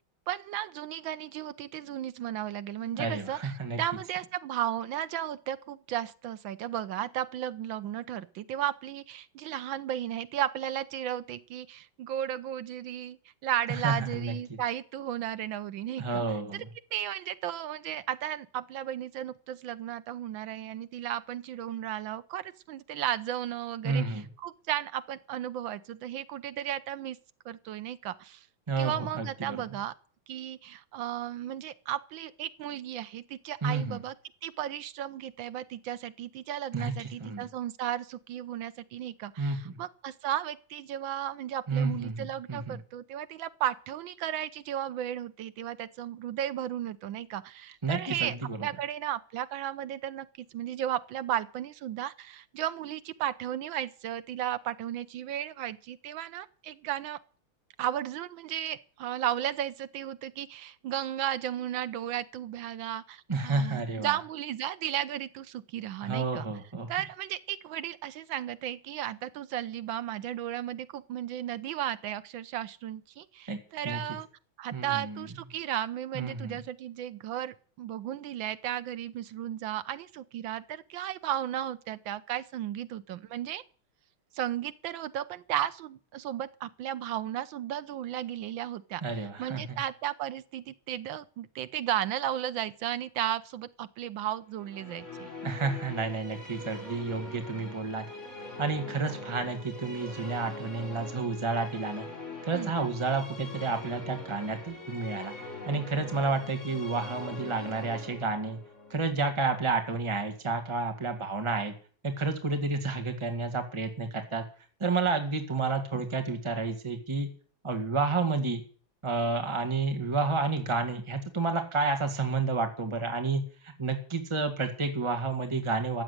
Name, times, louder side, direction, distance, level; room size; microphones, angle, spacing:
voice 1, 0.3-13.2 13.4-16.2 16.9-27.2 27.4-28.5 28.8-29.9 30.3-34.1 34.4-48.3 48.6-57.2 57.8-66.5 66.9-74.3 74.6-83.6 84.3-95.3 102.5-102.7, right 11 dB, 75° right, 1.6 m, -34 dB
voice 2, 2.9-3.8 13.7-14.3 16.0-16.7 23.8-24.2 28.7-29.6 33.6-34.0 36.7-37.5 39.4-39.8 41.7-42.8 47.8-48.6 63.3-64.1 66.0-66.9 73.5-73.6 73.8-74.0 74.7-75.2 76.1-76.6 89.0-89.8 95.4-98.1 98.6-102.1 102.4-105.3 105.7-108.6 108.9-111.7 112.0-114.4 114.8-117.3 117.6-118.6 119.0-126.0, right 3 dB, 15° right, 1.9 m, -30 dB
Musical instrument, 94.5-110.0, left 2 dB, 35° left, 4.4 m, -43 dB
15.0 x 7.5 x 9.7 m
omnidirectional pair, 2.2 m